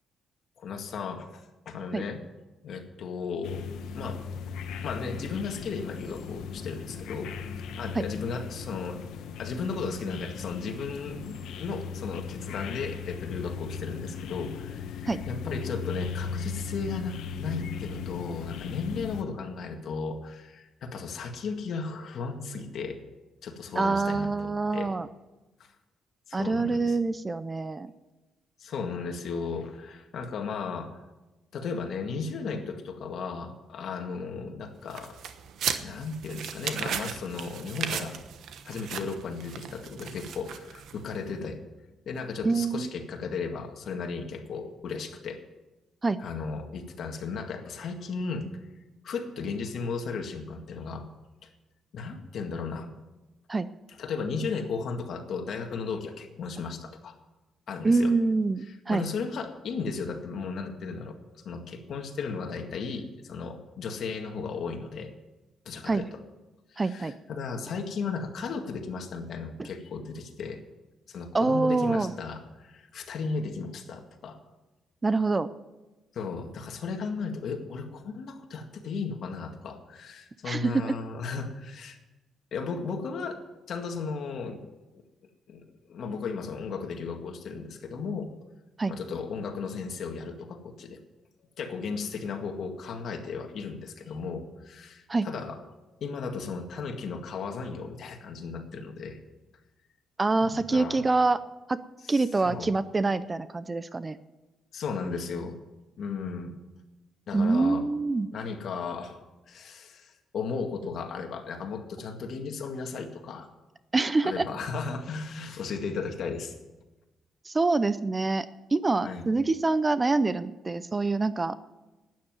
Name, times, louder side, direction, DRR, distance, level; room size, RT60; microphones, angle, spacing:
voice 1, 0.6-2.2 2.6-3.7 3.9-4.2 4.8-7.3 7.8-9.0 9.4-23.0 23.4-25.0 25.6-25.7 26.3-27.0 28.6-31.0 31.5-35.2 35.8-38.2 38.7-41.6 42.1-45.4 46.2-48.5 49.0-51.1 51.9-52.9 54.0-57.1 57.7-58.1 58.9-61.2 61.5-65.1 65.7-66.2 66.7-70.6 71.1-74.4 76.1-82.0 82.5-83.4 83.7-84.6 84.9-85.0 85.5-88.3 88.9-91.0 91.6-95.6 96.0-99.2 100.4-101.1 102.1-102.7 104.7-105.6 106.0-106.5 107.3-107.9 108.3-109.2 109.5-113.5 114.2-116.5 119.0-119.2, left 5 dB, 60° left, 4 dB, 1.9 m, -35 dB
sound 1, 3.4-19.2, left 6 dB, 90° left, 1.2 m, -37 dB
voice 2, 23.7-25.1 26.3-27.9 42.4-42.9 46.0-46.2 53.5-53.7 57.8-59.0 65.8-66.0 66.8-67.1 69.6-69.7 71.3-72.1 75.0-75.5 80.4-80.9 88.8-88.9 95.1-95.3 100.2-101.4 101.7-101.8 102.1-104.2 107.3-108.3 113.9-114.5 117.5-118.5 118.7-121.6, right 3 dB, 20° right, 14 dB, 0.5 m, -25 dB
sound 2, 34.9-41.1, right 8 dB, 70° right, 1.1 m, -36 dB
12.5 x 9.5 x 9.4 m, 1.1 s
cardioid pair, 140°, 0 cm